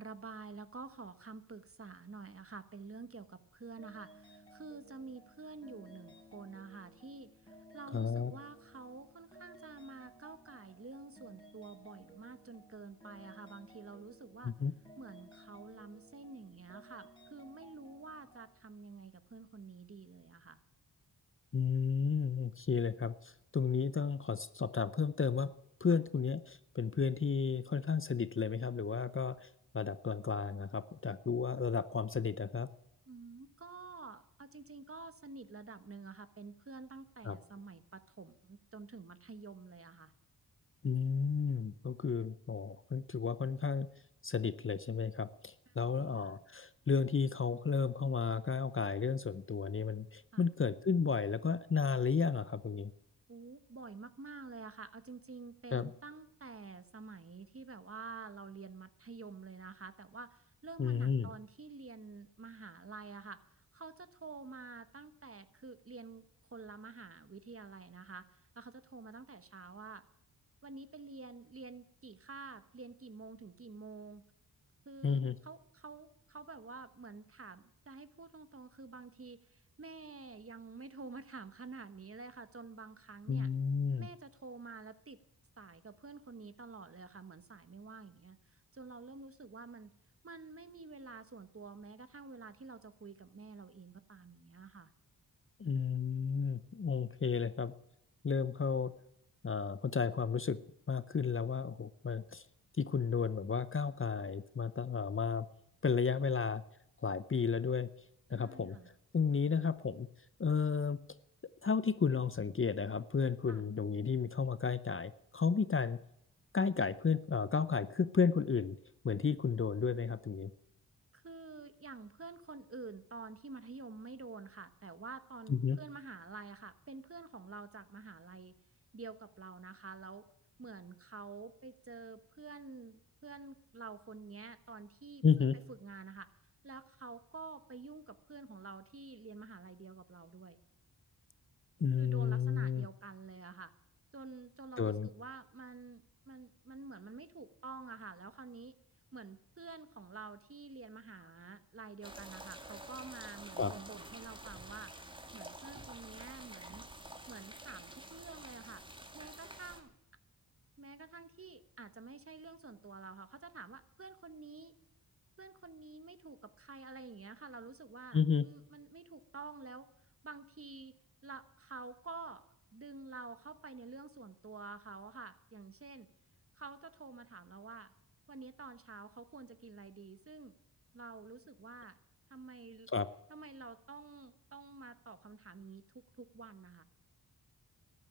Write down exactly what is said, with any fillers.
ระบายแล้วก็ขอคำปรึกษาหน่อยอะค่ะเป็นเรื่องเกี่ยวกับเพื่อนนะคะคือจะมีเพื่อนอยู่หนึ่งคนนะคะที่เราครัรู้สึกบว่าเขาค่อนข้างจะมาก้าวก่ายเรื่องส่วนตัวบ่อยมากจนเกินไปอะค่ะบางทีเรารู้สึกว่าอือฮึเหมือนเขาล้ำเส้นอย่างเงี้ยค่ะคือไม่รู้ว่าจะทำยังไงกับเพื่อนคนนี้ดีเลยอะค่ะ อืมโอเคเลยครับตรงนี้ต้องขอสสอบถามเพิ่มเติมว่าเพื่อนคนเนี้ยเป็นเพื่อนที่ค่อนข้างสนิทเลยไหมครับหรือว่าก็ระดับกลางๆอะครับอยากรู้ว่าระดับความสนิทอะครับอืมก็เอาจริงๆก็สนิทระดับหนึ่งอะค่ะเป็นเพื่อนตั้งแต่ครับสมัยประถมจนถึงมัธยมเลยอะค่ะอืมก็คืออ๋อก็ถือว่าค่อนข้างสนิทเลยใช่ไหมครับแล้วใช่เอ่อค่ะเรื่องที่เขาเริ่มเข้ามาก้าวก่ายเรื่องส่วนตัวนี่มันมันค่ะเกิดขึ้นบ่อยแล้วก็นานหรือยังอะครับตรงนี้โอ้บ่อยมากๆเลยอะค่ะเอาจริงๆเป็นครับตั้งแต่สมัยที่แบบว่าเราเรียนมัธยมเลยนะคะแต่ว่าเริ่มอืมาหนักตอนมที่เรียนมหาลัยอะค่ะเขาจะโทรมาตั้งแต่คือเรียนคนละมหาวิทยาลัยนะคะแล้วเขาจะโทรมาตั้งแต่เช้าว่าวันนี้ไปเรียนเรียนกี่คาบเรียนกี่โมงถึงกี่โมง คืออือฮึเขาเขาเขาแบบว่าเหมือนถามจะให้พูดตรงๆคือบางทีแม่ยังไม่โทรมาถามขนาดนี้เลยค่ะจนบางครั้งอืเนี่ยแม่จะมโทรมาแล้วติดสายกับเพื่อนคนนี้ตลอดเลยอะค่ะเหมือนสายไม่ว่างอย่างเงี้ยจนเราเริ่มรู้สึกว่ามันมันไม่มีเวลาส่วนตัวแม้กระทั่งเวลาที่เราจะคุยกับแม่เราเองก็ตามอย่างเงี้ยค่ะอืมโอเคเลยครับเริ่มเข้าอ่าเข้าใจความรู้สึกมากขึ้นแล้วว่าโอ้โฮมันที่คุณโดนแบบว่าก้าวก่ายมาตอ่ามาเป็นระยะเวลาหลายปีแล้วด้วยนะคใช่รับผมค่ะตรงนี้นะครับผมเอ่อเท่าที่คุณลองสังเกตอะครับเพื่อนคุณค่ะ ตรงนี้ที่มีเข้ามาใกล้ก่ายเขามีการใกล้ก่ายเพื่อนเอ่อก้าวก่ายคือเพื่อนคนอื่นเหมือนที่คุณโดนด้วยไหมครับตรงนี้คืออย่างเพื่อนคนอื่นตอนที่มัธยมไม่โดนค่ะแต่ว่าตอนอือฮึเพื่อนมหาลัยอะค่ะเป็นเพื่อนของเราจากมหาลัยเดียวกับเรานะคะแล้วเหมือนเขาไปเจอเพื่อนเพื่อนเราคนเนี้ยตอนที่อือฮึ เพื่อนไปฝึกงานน่ะค่ะแล้วเขาก็ไปยุ่งกับเพื่อนของเราที่เรียนมหาลัยเดียวกับเราด้วยอืคือโดนลักษณะเดียวมกันเลยอะค่ะจนจนเราโดนรู้สึกว่ามันมันมันเหมือนมันไม่ถูกต้องอะค่ะแล้วคราวนี้เหมือนเพื่อนของเราที่เรียนมหาลัยเดียวกันน่ะค่ะเขาก็มาเหมือนครับบ่นๆให้เราฟังว่าเหมือนเพื่อนคนเนี้ยเหมือนเหมือนถามทุกเรื่องเลยอะค่ะแม้กระทั่งอแม้กระทั่งที่อาจจะไม่ใช่เรื่องส่วนตัวเราค่ะเขาจะถามว่าเพื่อนคนนี้เพื่อนคนนี้ไม่ถูกกับใครอะไรอย่างเงี้ยค่ะเรารู้สึกว่าอือฮึอืมมันไม่ถูกต้องแล้ว บางทีละเขาก็ดึงเราเข้าไปในเรื่องส่วนตัวเขาอะค่ะอย่างเช่นเขาจะโทรมาถามเราว่าวันนี้ตอนเช้าเขาควรจะกินอะไรดีซึ่งเรารู้สึกว่าทำไมครับ ทำไมเราต้องต้องมาตอบคำถามนี้ทุกๆวันน่ะค่ะ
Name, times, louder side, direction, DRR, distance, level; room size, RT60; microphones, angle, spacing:
voice 1, 0.0-14.5 15.0-20.6 25.9-26.0 33.1-40.1 45.7-46.4 50.3-50.4 53.3-63.4 63.7-66.2 66.5-70.0 70.6-74.2 74.8-83.5 84.0-85.2 85.6-89.9 90.2-94.9 106.3-106.4 108.3-108.9 113.5-113.6 121.1-128.6 128.9-130.3 130.6-136.3 136.6-140.6 142.0-143.7 144.1-148.7 149.1-154.9 155.3-156.8 157.3-158.8 159.1-159.9 160.8-164.7 165.4-169.9 170.2-170.9 171.2-176.1 176.6-177.9 178.3-180.5 180.9-182.0 182.3-182.9 183.3-186.8, right 4 dB, 35° right, 13 dB, 1.2 m, -49 dB
sound 1, 3.8-18.5, right 1 dB, 10° left, 5.0 m, -58 dB
voice 2, 7.9-8.3 14.4-14.7 21.5-25.5 25.8-32.7 37.2-37.4 40.8-43.9 44.2-52.9 55.7-55.9 60.8-61.3 75.0-75.4 83.3-84.1 95.6-97.7 98.2-98.9 99.4-100.6 100.9-102.4 102.8-105.5 105.8-106.6 107.0-107.9 108.3-108.8 109.1-110.1 110.4-111.0 111.6-116.0 116.5-118.8 119.0-120.5 125.5-125.8 135.2-135.6 141.8-142.9 144.8-145.1 153.6-153.7 168.1-168.5 182.9-183.1, left 6 dB, 35° left, 15 dB, 0.6 m, -33 dB
sound 2, 152.0-159.8, right 1 dB, 10° right, 2.2 m, -50 dB
13.5 x 11.0 x 8.8 m, 0.79 s
cardioid pair, 70°, 39 cm